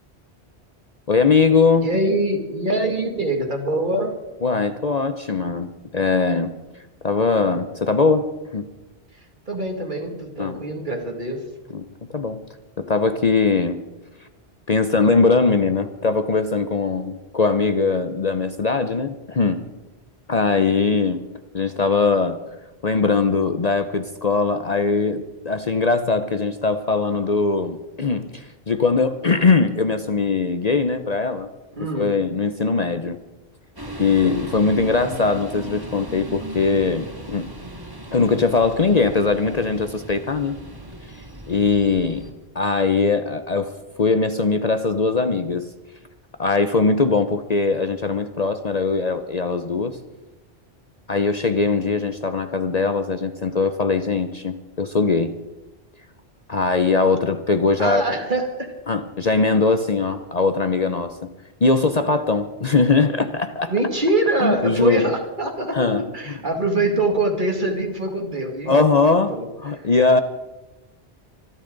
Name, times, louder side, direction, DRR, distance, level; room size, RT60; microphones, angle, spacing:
voice 1, 1.1-1.9 4.4-8.7 10.4-10.6 11.7-11.8 12.1-12.4 12.8-13.8 14.2-14.3 14.7-19.6 20.3-21.2 21.5-22.4 22.8-31.5 31.8-33.2 34.0-37.5 38.1-40.6 41.0-42.3 42.5-43.7 44.0-45.7 46.4-50.0 51.1-55.3 56.5-58.0 58.9-61.3 61.6-63.7 64.4-65.1 65.7-66.4 68.7-70.2, left 4 dB, 45° left, 10 dB, 0.8 m, -21 dB
voice 2, 1.8-4.1 9.5-11.4 31.8-32.1 57.8-58.7 63.7-69.5, right 2 dB, 50° right, 3 dB, 2.5 m, -24 dB
sound 1, 33.8-42.3, right 1 dB, 20° right, 2.0 m, -37 dB
25.0 x 12.5 x 3.9 m, 1.1 s
omnidirectional pair, 1.1 m